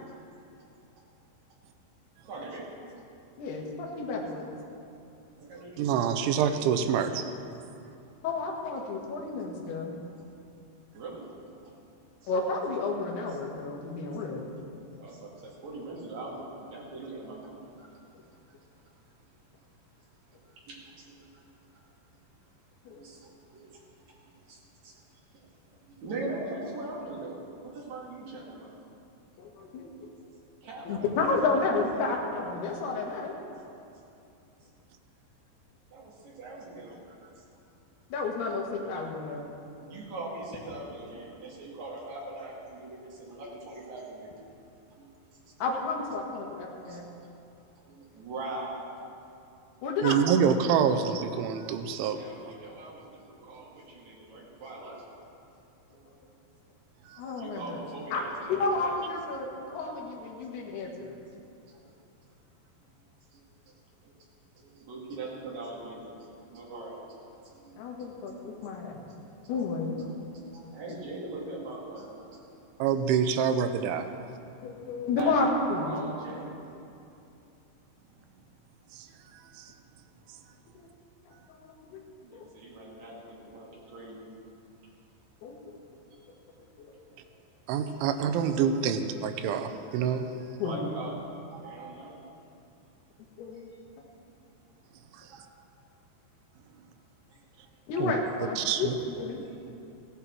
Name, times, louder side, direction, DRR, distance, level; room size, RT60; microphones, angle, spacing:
voice 1, 2.2-2.7 5.4-5.9 8.1-8.2 10.9-11.7 12.2-12.3 15.0-17.9 20.3-21.4 21.7-21.9 23.0-23.7 24.2-24.6 24.8-25.1 25.3-25.5 25.9-28.8 30.6-31.1 31.5-31.7 31.9-32.1 35.9-37.4 38.7-39.0 39.8-44.3 45.0-45.4 46.8-47.0 47.9-49.0 52.1-55.0 55.9-56.0 57.4-59.0 61.1-61.2 61.7-61.9 63.3-63.4 64.0-64.1 64.6-67.0 67.4-67.7 68.5-68.6 70.0-72.4 75.0-75.3 75.6-76.5 82.2-84.3 86.1-86.2 86.9-87.2 90.6-91.2 91.5-92.2 93.5-93.6 95.2-95.4 97.3-97.4, right 2 dB, 45° right, -4 dB, 2.9 m, -42 dB
voice 2, 3.4-4.4 8.2-9.9 12.3-14.5 22.9-23.0 29.4-30.1 30.9-33.3 38.1-39.5 45.6-47.0 49.8-50.2 57.2-57.8 58.1-58.2 58.5-61.2 67.8-69.0 69.5-70.0 74.6-75.9 80.8-80.9 81.5-82.0 82.3-82.4 85.4-85.6 86.8-86.9 90.6-90.9 93.4-93.7 97.9-98.9 99.2-99.4, left 3 dB, 65° left, 0 dB, 3.1 m, -31 dB
voice 3, 5.8-7.3 50.0-52.2 57.1-57.2 72.8-74.1 78.9-79.7 80.3-80.4 87.7-90.5 95.1-95.4 98.0-98.1 98.6-99.0, right 7 dB, 85° right, 8 dB, 3.0 m, -27 dB
16.0 x 11.0 x 4.5 m, 2.7 s
omnidirectional pair, 5.4 m